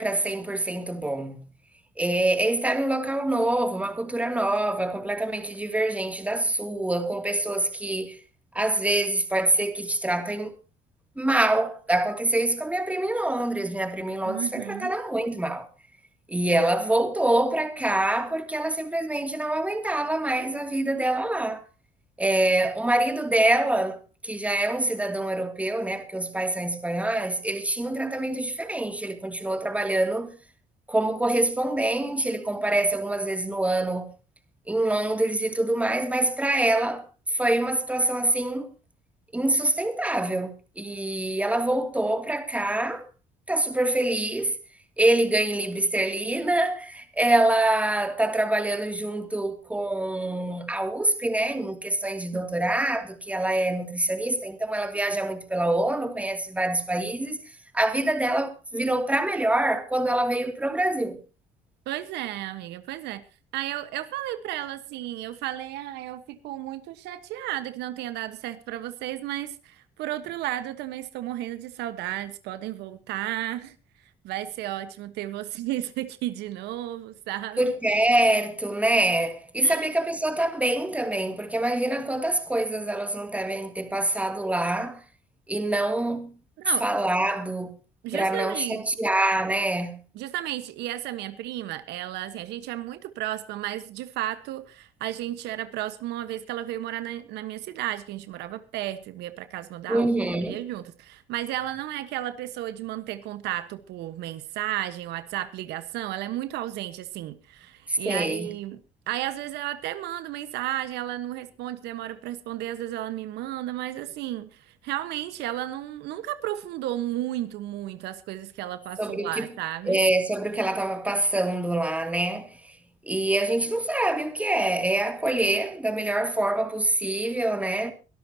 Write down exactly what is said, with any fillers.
para cem por cento bom. É, é estar num local novo, uma cultura nova, completamente divergente da sua, com pessoas que às vezes pode ser que te tratem mal. Aconteceu isso com a minha prima em Londres. Minha prima em Londres foi Uhum. tratada muito mal. E ela voltou para cá porque ela simplesmente não aguentava mais a vida dela lá. É, o marido dela, que já é um cidadão europeu, né, porque os pais são espanhóis, ele tinha um tratamento diferente. Ele continuou trabalhando como correspondente, ele comparece algumas vezes no ano em Londres e tudo mais, mas para ela foi uma situação assim insustentável. E ela voltou para cá, tá super feliz. Ele ganha em libra esterlina, ela tá trabalhando junto com a U S P, né, em questões de doutorado, que ela é nutricionista, então ela viaja muito pela ONU, conhece vários países. A vida dela virou para melhor quando ela veio pro Brasil. Pois é, amiga, pois é. Aí eu, eu falei pra ela assim, eu falei, ah, eu fico muito chateada que não tenha dado certo pra vocês, mas por outro lado eu também estou morrendo de saudades, podem voltar, vai ser ótimo ter vocês aqui de novo, Por sabe? perto, né? E saber que a pessoa tá bem também, porque imagina quantas coisas elas não devem ter passado lá e não Não, falado para não justamente. chatear, né? Justamente, e essa minha prima, ela, assim, a gente é muito próxima, mas de fato a gente era próximo uma vez que ela veio morar na, na minha cidade, que a gente morava perto, ia pra casa uma da outra, ia Uhum. juntas. Mas ela não é aquela pessoa de manter contato por mensagem, WhatsApp, ligação, ela é muito ausente, assim. E Sei. aí, aí às vezes ela até manda mensagem, ela não responde, demora pra responder, às vezes ela me manda, mas assim, realmente ela não, nunca aprofundou muito, muito as coisas que ela passou Sobre o lá, que, sabe? é, sobre o que ela estava passando lá, né? E a gente não sabe o que é. É acolher da melhor forma possível, né?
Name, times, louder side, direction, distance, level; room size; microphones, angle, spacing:
voice 1, 0.0-1.4 2.0-8.2 8.5-10.5 11.2-15.7 16.3-21.6 22.2-30.4 30.9-34.1 34.7-38.7 39.3-43.0 43.5-44.6 45.0-57.4 57.7-61.2 77.6-85.0 85.5-86.3 86.8-87.7 88.1-90.0 99.9-100.6 107.9-108.5 119.0-119.5 119.8-122.7 123.0-127.9, right 1 dB, 10° right, 2.6 m, -25 dB
voice 2, 14.2-14.9 52.3-52.4 61.9-63.2 63.5-73.7 74.2-77.7 79.6-79.9 86.6-86.8 88.0-88.8 90.1-100.1 100.5-108.8 109.1-120.0, right 14 dB, 85° right, 1.4 m, -33 dB
23.5 x 12.5 x 2.9 m
cardioid pair, 110°, 17 cm